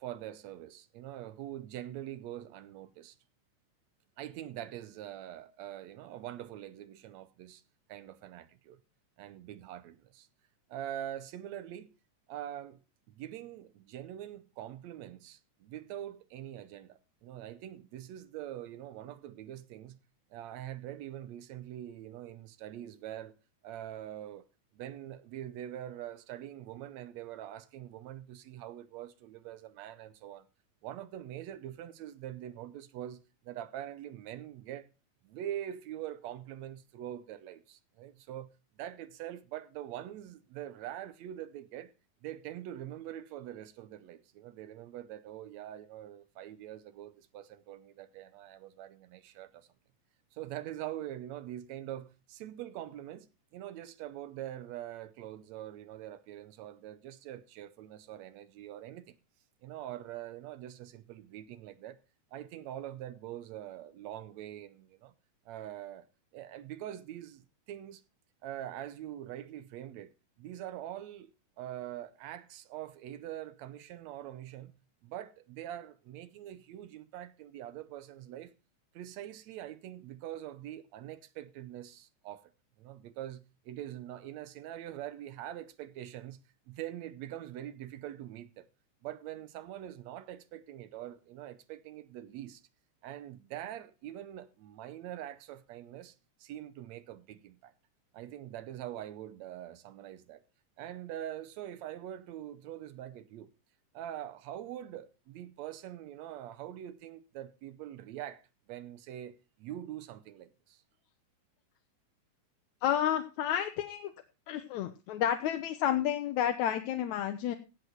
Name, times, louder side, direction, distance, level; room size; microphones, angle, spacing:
voice 1, 0.0-3.2 4.2-7.6 7.9-8.8 9.2-10.3 10.7-11.9 12.3-12.8 13.1-20.0 20.3-23.3 23.6-24.5 24.7-30.5 30.8-34.9 35.2-41.9 42.2-49.7 50.3-53.3 53.5-59.2 59.6-62.0 62.3-65.1 65.5-66.1 66.3-68.0 68.4-74.8 75.0-78.5 78.9-82.4 82.8-86.4 86.7-88.7 89.0-92.6 93.0-97.7 98.1-100.4 100.8-103.5 103.9-108.4 108.7-110.8, right 12 dB, 75° right, 1.9 m, -44 dB
voice 2, 112.8-114.1 114.5-117.6, left 10 dB, 75° left, 2.1 m, -30 dB
16.5 x 7.7 x 4.5 m
omnidirectional pair, 3.5 m